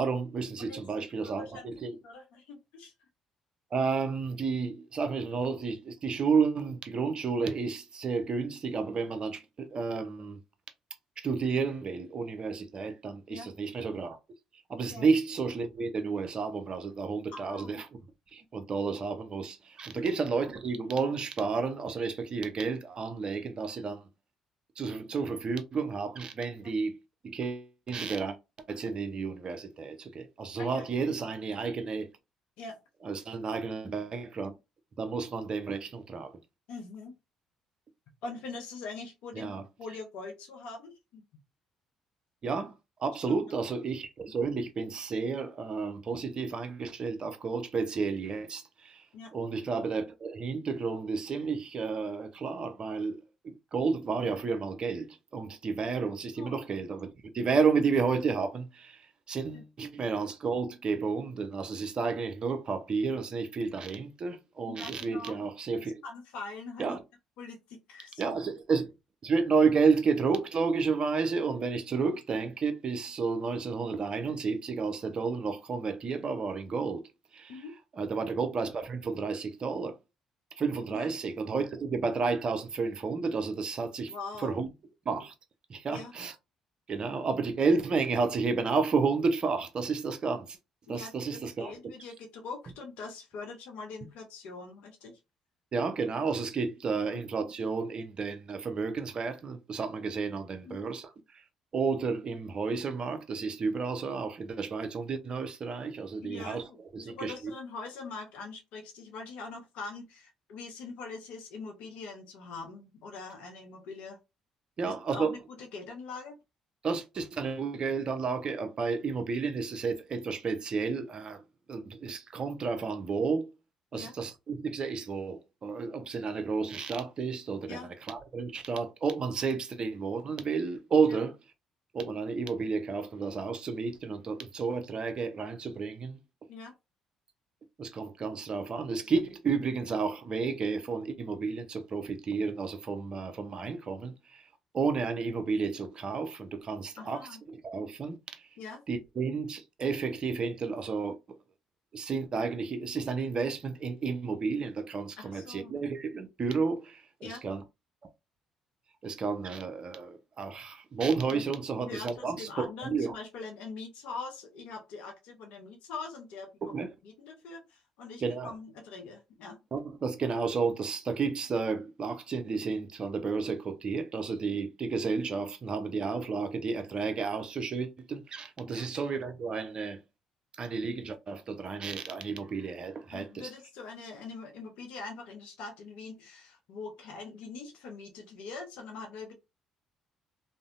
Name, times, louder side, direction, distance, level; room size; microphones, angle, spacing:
voice 1, 0.0-1.5 1.8-1.9 3.7-10.4 11.2-14.2 14.7-17.9 18.3-24.1 24.8-27.0 27.2-28.4 28.7-32.1 33.0-34.5 35.0-36.3 39.4-39.6 42.4-42.7 43.0-49.0 49.3-53.2 53.4-65.9 66.8-67.0 68.2-68.9 69.2-77.0 77.3-77.6 78.0-80.0 80.6-84.7 85.1-85.3 85.7-86.3 86.9-90.6 90.9-91.7 95.7-101.1 101.7-107.3 114.8-115.4 116.8-121.4 121.7-123.5 123.9-131.4 131.9-136.2 137.8-144.5 144.7-148.4 148.9-151.2 151.9-157.6 159.0-163.2 166.7-166.9 168.2-168.5 169.7-180.0 180.6-183.5, right 5 dB, 45° right, 0.6 m, -31 dB
voice 2, 0.6-2.9 13.3-13.5 14.9-15.1 17.3-17.8 19.9-20.2 26.6-26.7 30.6-30.9 31.2-31.3 32.6-32.8 36.7-37.1 38.2-41.2 43.3-43.4 49.1-49.3 56.4-56.6 59.5-59.6 64.7-65.5 66.0-67.0 67.4-68.3 77.5-77.7 80.9-81.1 84.1-84.6 85.9-86.1 90.9-95.2 97.1-97.3 100.7-100.9 106.2-114.2 114.8-116.4 123.9-124.1 127.7-127.9 131.0-131.2 136.5-136.7 147.0-147.4 148.6-148.8 155.2-155.7 157.2-157.4 161.3-161.4 161.9-166.8 167.0-169.6 178.7-178.9 183.1-189.3, left 4 dB, 65° left, 0.6 m, -43 dB
2.5 x 2.0 x 2.5 m
hypercardioid pair, 50°, 2 cm